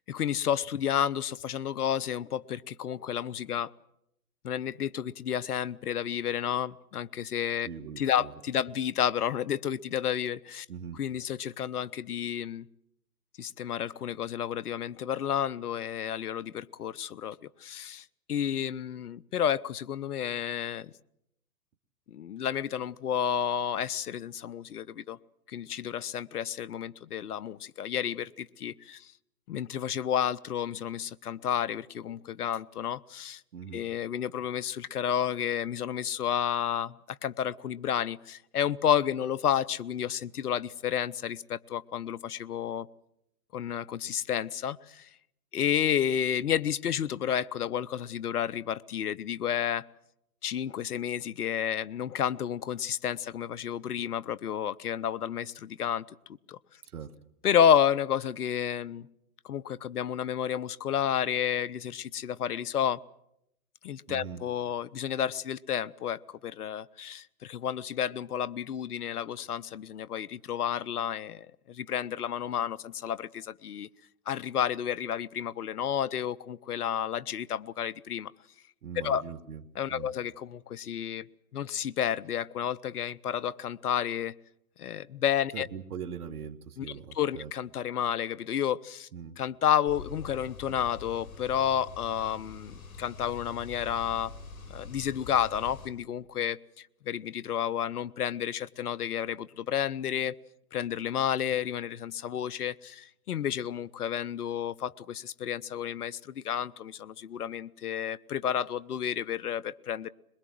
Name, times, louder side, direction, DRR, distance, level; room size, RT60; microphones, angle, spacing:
voice 1, 0.1-3.7 4.4-7.7 8.0-10.7 10.9-12.7 13.4-20.9 22.1-25.2 25.5-29.1 29.5-33.4 33.7-42.9 43.5-45.1 45.5-49.9 50.4-56.0 56.5-56.6 57.4-59.1 59.4-63.0 63.8-73.9 74.3-78.3 79.0-79.2 79.8-81.3 81.5-84.4 84.8-85.7 86.8-86.9 87.2-89.1 89.4-94.3 94.7-100.4 100.7-110.1, left 9 dB, 85° left, 20 dB, 0.8 m, -31 dB
voice 2, 7.7-8.3 10.7-11.0 33.5-33.9 56.9-57.1 64.1-64.4 78.8-79.6 79.9-80.1 85.5-87.5 89.1-89.4, right 7 dB, 80° right, 12 dB, 1.9 m, -41 dB
sound 1, 89.9-95.9, left 4 dB, 65° left, 6.7 m, -45 dB
22.5 x 22.0 x 7.7 m, 0.80 s
hypercardioid pair, 115°, 44 cm